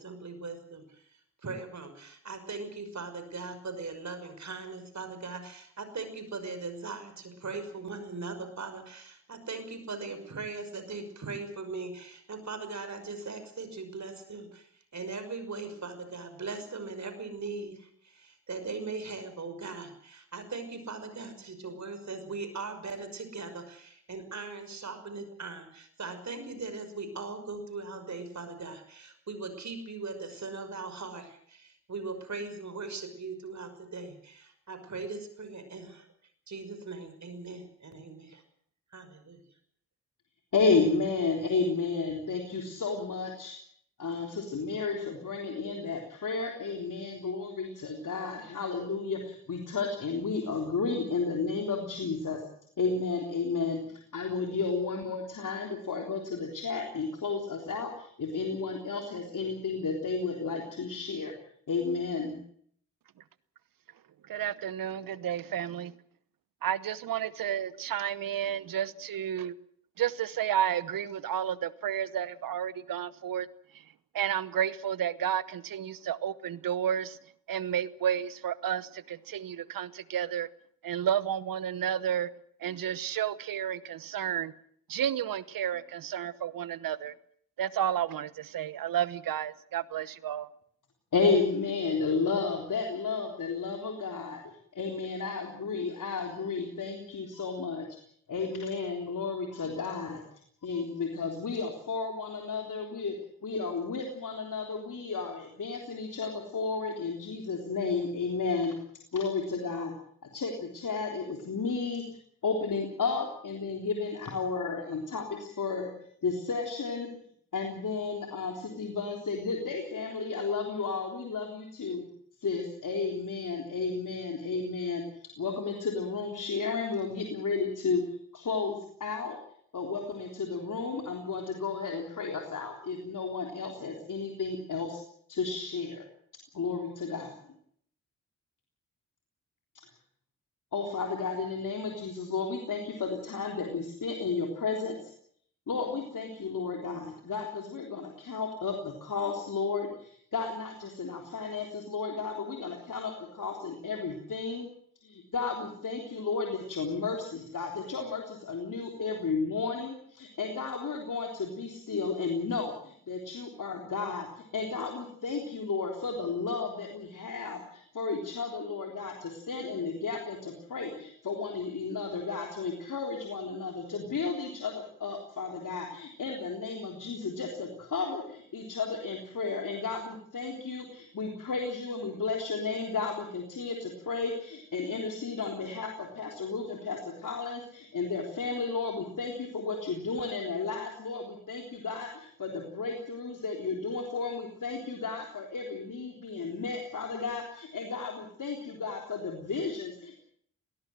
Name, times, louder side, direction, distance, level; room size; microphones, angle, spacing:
voice 1, 0.0-38.4 38.9-39.6, right 4 dB, 50° right, 5.9 m, -40 dB
voice 2, 40.5-43.6 44.0-52.4 52.8-61.3 61.7-62.4 91.1-94.4 94.7-97.9 98.3-100.2 100.6-103.1 103.4-108.7 109.1-109.9 110.2-112.0 112.4-115.9 116.2-117.1 117.5-122.1 122.4-125.0 125.4-128.0 128.3-129.4 129.7-135.0 135.3-136.0 136.5-137.5 140.7-145.1 145.7-154.7 155.0-200.2, left 4 dB, 60° left, 3.6 m, -33 dB
voice 3, 64.2-65.9 66.6-69.5 70.0-73.5 73.7-73.8 74.1-77.2 77.5-80.5 80.8-82.3 82.6-84.5 84.9-87.1 87.6-90.5, right 9 dB, 70° right, 1.0 m, -31 dB
21.0 x 18.0 x 7.8 m
supercardioid pair, 40°, 35 cm